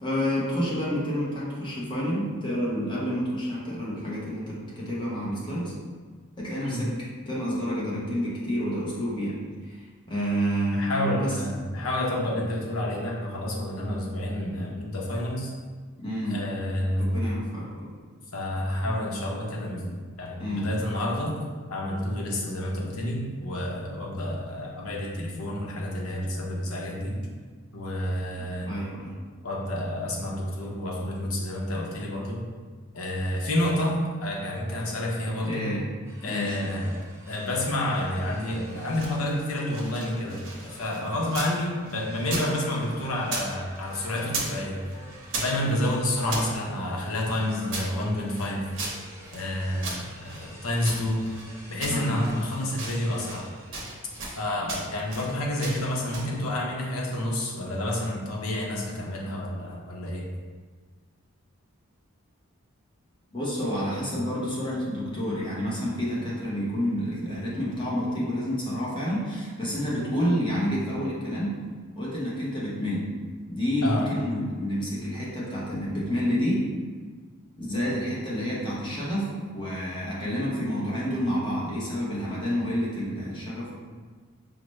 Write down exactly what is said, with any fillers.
آآ تخش بقى الmidterm بتاعك تخش الfinal تقرا ال قبل ما تخش يعني تقرا الحاجات اللي أنت كنت كاتبها مع الslides هتلاقي إمم. نفسك تنقص درجة درجتين بالكتير وده أسلوبي يعني. آآ هاحاول بس هاحاول أطبّق اللي أنت بتقول عليه ده، إحنا خلاص فاضل لنا أسبوعين نبدأ finals. إمم، آآ ربنا يوفقك بقى. فهاحاول إن شاء الله كده من يعني من إمم. بداية النهارده أعمل to do list زي ما أنت قُلت لي، و وأبدأ أبعد التليفون والحاجات اللي هي بتسبب إزعاجات دي، و أيوه، أيوه. وأبدأ أسمع الدكتور وآخد الnotes زي ما أنت قُلت لي برضه. آآ في نقطة آآ يعني ممكن أسألك فيها برضه. إيه؟ آآ باسمع يعني عندي عندي محاضرات كتيرة online وكده، فغصب عني ب بامِل وأنا باسمع الدكتور على على سرعته الطبيعية، دايمًا بازوّد السرعة مثلًا أخلّيها times one point five آآ times two بحيث إن أنا أخلّص الفيديو أسرع. آآ يعني برضه حاجة زي كده مثلًا ممكن توقّع مني حاجات في النُص والّا ده مثلًا طبيعي الناس بتعملها والّا والّا إيه؟ بُص، هو على حسب برضه سرعة الدكتور، يعني مثلًا في دكاترة بيكون ال الريتم بتاعهم بطيء ولازم تسرّعه فعلًا، بس أنت بتقول يعني جيت في أول الكلام قُلت إنك أنت بتمِل، دي آه. ممكن نمسك الحتّة بتاعة إنك بتمِل دي زائد الحتّة اللي هي بتاعة الشغف، وأكلّمك في الموضوعين دول مع بعض، إيه سبب الهمدان وقلة ال الشغف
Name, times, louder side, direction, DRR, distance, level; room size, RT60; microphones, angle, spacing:
voice 1, 0.0-5.7 6.4-6.9 7.3-9.4 9.6-11.4 16.0-16.4 17.0-17.9 20.4-20.7 28.7-29.1 35.5-35.8 36.3-36.8 51.9-52.4 63.3-71.5 72.0-73.1 73.5-76.6 77.6-83.7, equal, 20° left, -7 dB, 0.8 m, -29 dB
voice 2, 10.7-15.5 16.3-17.2 18.3-19.9 20.2-21.3 21.7-27.2 27.7-28.7 29.4-32.4 32.9-35.7 36.2-37.0 37.3-44.8 45.3-48.7 49.3-51.2 51.7-53.5 54.3-60.2 73.8-74.1, left 1 dB, 75° left, -2 dB, 0.7 m, -29 dB
sound 1, 36.0-53.7, right 1 dB, 10° right, 0.4 m, -49 dB
sound 2, 38.7-41.6 41.9-43.5 43.7-44.6 44.9-46.5 47.0-49.5 49.8-51.5 51.8-52.4 52.7-53.5 53.7-54.4 54.7-55.3 55.6-56.4, right 3 dB, 60° right, 0.7 m, -36 dB
4.8 x 2.1 x 3.1 m, 1.5 s
head